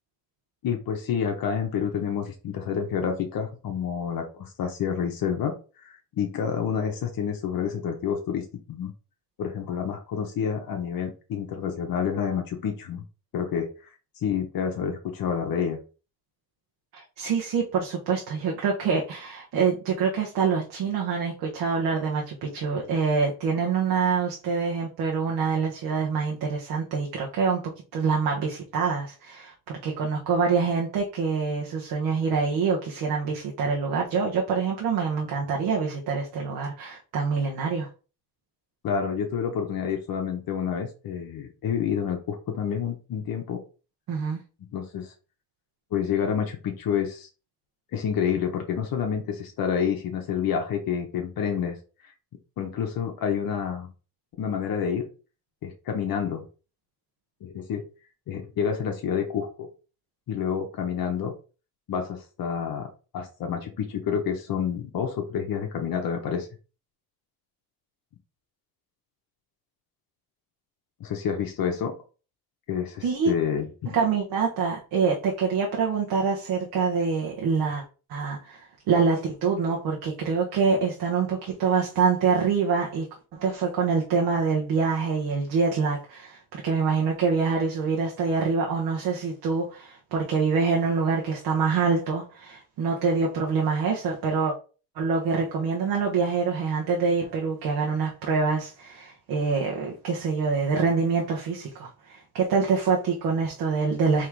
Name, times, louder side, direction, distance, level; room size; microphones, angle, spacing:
voice 1, 0.6-8.9 9.4-13.0 13.3-13.7 14.2-15.8 38.8-43.6 44.7-45.1 45.9-47.3 47.9-51.8 52.0-52.1 52.6-53.9 54.4-55.1 55.6-56.4 57.4-57.8 58.3-59.7 60.3-61.3 61.9-62.9 63.1-66.5 71.0-71.9 72.7-73.9, left 7 dB, 65° left, 1.0 m, -28 dB
voice 2, 16.9-37.9 44.1-44.4 73.0-73.3 73.9-77.8 78.1-83.1 83.3-94.5 94.9-104.3, right 5 dB, 80° right, 1.1 m, -25 dB
3.7 x 3.0 x 4.6 m
cardioid pair, 90°, 37 cm